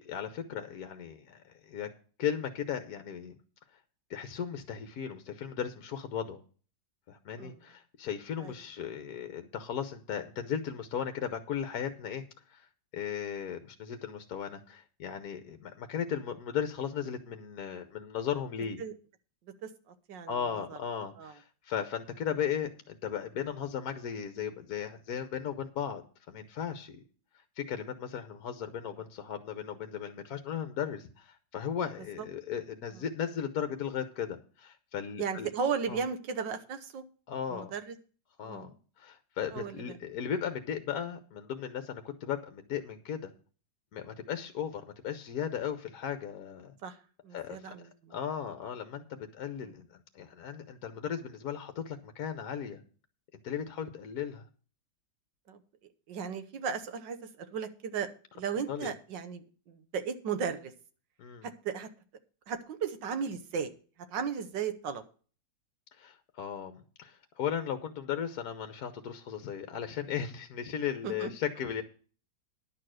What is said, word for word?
على فكرة يعني هي كلمة كده يعني تحسّهم مستهيفينه، مستهيفين المدرس مش واخد وضعه، فاهماني؟ إمم. شايفينه أيوه. مش أنت خلاص أنت أنت نزلت لمستوانا كده بقى كل حياتنا إيه، آآ مش نزلت لمستوانا، يعني م مكانة الم المدرس خلاص نزلت من من نظرهم بت ليه. بت بتسقط يعني من آه، نظرهم، آه. آه. ف فأنت كده بقى إيه، أنت بق بقينا نهزّر معاك زي زي ب زي زي بيننا وبين بعض، فما ينفعش. في كلمات مثلًا إحنا بنهزّر بيننا وبين صحابنا، بيننا وبين زمايلنا، ما ينفعش نقولها للمدرس. فهو بالضبط. آآ آآ نزّ إمم. نزّل الدرجة دي لغاية كده. فال يعني فال هو اللي آه. بيعمل كده بقى في نَفْسه، آه، المدرس؟ آه. إمم. هو فبس اللي بيعمل ال اللي بيبقى متضايق بقى من ضمن الناس أنا كنت بابقى متضايق من كده، ما ما تبقاش over ما تبقاش زيادة أوي في الحاجة. صح، مش آآ زيادة ف عن اللزوم. آه، آه، لمّا أنت بتقلل يعني أن أنت المدرس بالنسبة لي حاطط لك مكانة عالية، أنت ليه بتحاول تقللها؟ طب أ يعني في بقى سؤال عايزة أسأله لك كده، لو أنت اتفضلي. يعني بقيت مُدرِّس، إمم. هت هت هتكون بتتعامل إزاي؟ هتعامل إزاي الطلبة؟ آه. أولًا لو كنت مدرس أنا مانيش هاعطي دروس خصوصية، علشان إيه نشيل ال الشَك باليقين.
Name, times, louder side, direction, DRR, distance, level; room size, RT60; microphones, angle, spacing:
voice 1, 0.0-1.9 2.2-3.4 4.1-6.4 7.1-12.2 12.5-12.7 12.9-18.8 20.3-27.0 27.6-35.5 35.9-36.0 37.3-37.7 38.4-43.3 43.9-46.7 47.3-47.7 48.1-49.0 49.3-52.8 53.4-54.5 58.7-58.9 61.2-61.5 66.0-71.8, left 8 dB, 60° left, 8 dB, 1.2 m, -36 dB
voice 2, 35.2-37.0 37.5-37.9 38.4-38.7 39.5-40.0 46.8-46.9 47.2-48.1 55.5-55.6 56.1-58.1 58.3-60.7 61.4-61.9 62.5-63.7 64.1-65.0 71.0-71.3, right 6 dB, 75° right, 9 dB, 1.7 m, -35 dB
10.5 x 6.5 x 6.2 m, 0.39 s
omnidirectional pair, 2.0 m